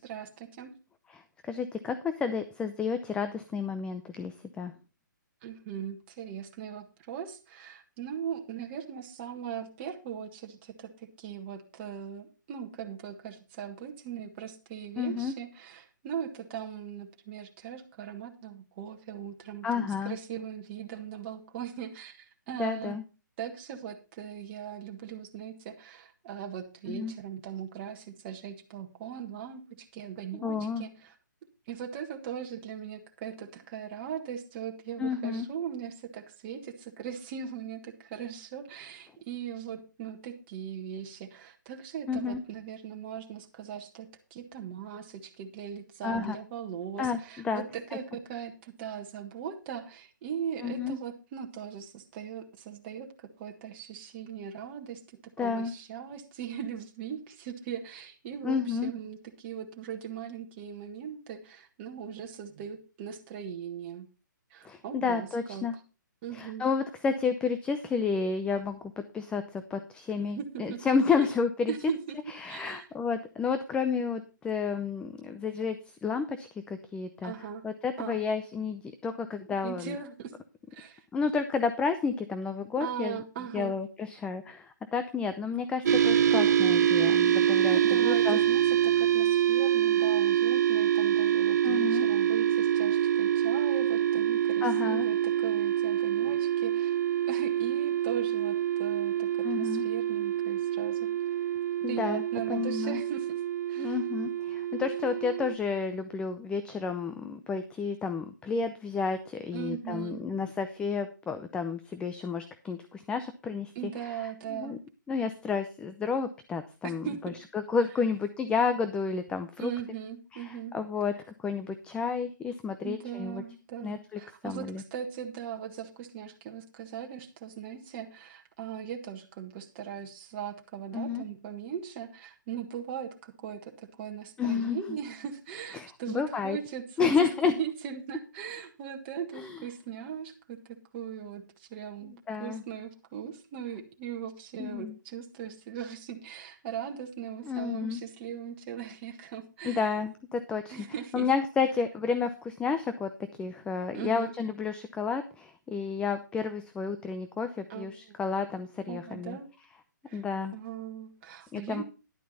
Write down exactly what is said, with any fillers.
Здравствуйте. Скажите, как вы сода создаете радостные моменты для себя? Мгм. Интересный вопрос. Ну, наверное, самое в первую очередь это такие вот, э, ну, как бы кажется, обыденные, простые Мгм. вещи. Ну, это там, например, чашка ароматного кофе утром, там, с Ага, красивым видом на балконе. А, да-да. также вот э, я люблю, знаете, а, вот Мгм. вечером там украсить, зажечь балкон, лампочки, О, огонечки. И вот это тоже для меня какая-то такая радость. Вот я мгм. выхожу, у меня все так светится красиво, мне так хорошо. И вот, ну, такие вещи. Также это Мгм. вот, наверное, можно сказать, что это какие-то масочки для лица, Ага. для волос. А, да, Вот такая кстати. какая-то, да, забота. И это Мгм. вот, ну, тоже создает, создает какое-то ощущение радости, такого Да. счастья, любви к себе. И, в Мгм. общем, такие вот вроде маленькие моменты, но уже создают настроение. А у Да, вас точно. как? Ну, Мгм. вы вот, кстати, перечислили, я могу подписаться под всеми, э, всем тем, что вы перечислили. Вот. Но вот кроме вот, эм, зажечь лампочки какие-то, Ага. вот этого А, я ещё не де только когда, м, идеально. ну, только когда праздники, там Новый А, год я ага. делаю, украшаю, а так нет. Но мне кажется, это очень классная идея- добавлять Ну да, это, уюта. знаете, так атмосферно, да, уютно, и там даже вот Мгм. вечером выйти с чашечкой чая, вот они Ага. красивые, такое, эти огонечки, и тоже вот э, так Мгм. атмосферненько и сразу Да, я приятно на душе. понимаю. Мгм. Ну, то, что вот я тоже люблю вечером пойти, там, плед взять и там Мгм. на софе по там себе еще, может, каких-нибудь вкусняшек принести. Да, да. Ну ну, я стараюсь здорово питаться, там больше какой какую-нибудь ягоду или там фрукты, Мгм, мгм. вот, какой-нибудь чай и смотреть Да, что-нибудь, да. Netflix А там вот, или кстати, да, вот за вкусняшки вы сказали, что, знаете, а, я тоже как бы стараюсь сладкого, да, Мгм. там поменьше, но бывает какое-то такое настроение, что вот Бывает. хочется действительно вот эту вкусняшку такую вот прям Да. вкусную-вкусную, и вообще Мгм. вот чувствуешь себя очень радостным и самым М. счастливым человеком. Да, это точно. У меня, кстати, время вкусняшек вот таких, э, я Мгм. очень люблю шоколад, и я первый свой утренний кофе А, пью с шоколадом с О, орехами. да? Да, А, а это, м, я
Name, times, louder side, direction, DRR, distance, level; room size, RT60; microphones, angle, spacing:
voice 1, 0.0-0.7 5.4-23.0 23.4-31.1 31.7-64.1 64.5-65.7 66.2-66.7 70.4-70.8 71.1-71.3 71.7-72.2 72.5-72.9 77.2-77.6 78.0-78.2 79.5-80.3 80.7-81.0 82.8-83.8 87.7-97.0 97.3-101.4 101.9-103.4 103.7-104.0 109.5-110.2 113.7-114.8 116.8-117.3 119.6-120.8 122.8-133.7 134.0-140.6 140.9-149.9 150.7-151.3 153.9-154.3 157.7-158.2 158.9-159.5 160.1-160.2 160.5-161.8, right 8 dB, 35° right, 3 dB, 1.6 m, -39 dB
voice 2, 1.1-4.7 15.0-15.3 19.6-20.1 22.6-23.0 26.9-27.1 30.4-30.8 35.0-35.5 42.1-42.4 46.0-46.4 47.0-47.2 47.4-47.6 50.6-51.0 55.4-55.7 58.4-58.9 64.6-65.8 66.3-71.7 72.3-77.3 77.6-80.0 81.1-83.2 83.5-88.4 91.6-92.1 94.6-95.1 99.4-99.9 101.8-102.2 102.5-103.0 103.8-113.7 114.5-114.8 115.1-119.7 120.3-121.1 121.4-123.4 123.8-124.8 130.9-131.2 134.4-134.8 135.7-136.6 137.0-137.5 139.3-139.6 142.1-142.6 144.6-144.9 147.5-148.0 149.6-150.8 151.1-153.1 153.4-159.4 160.1-160.6 161.5-161.8, left 5 dB, 10° left, 10 dB, 0.6 m, -31 dB
sound 1, 85.9-105.6, right 10 dB, 60° right, 1.1 m, -26 dB
11.0 x 9.2 x 4.1 m, 0.32 s
hypercardioid pair, 145°, 11 cm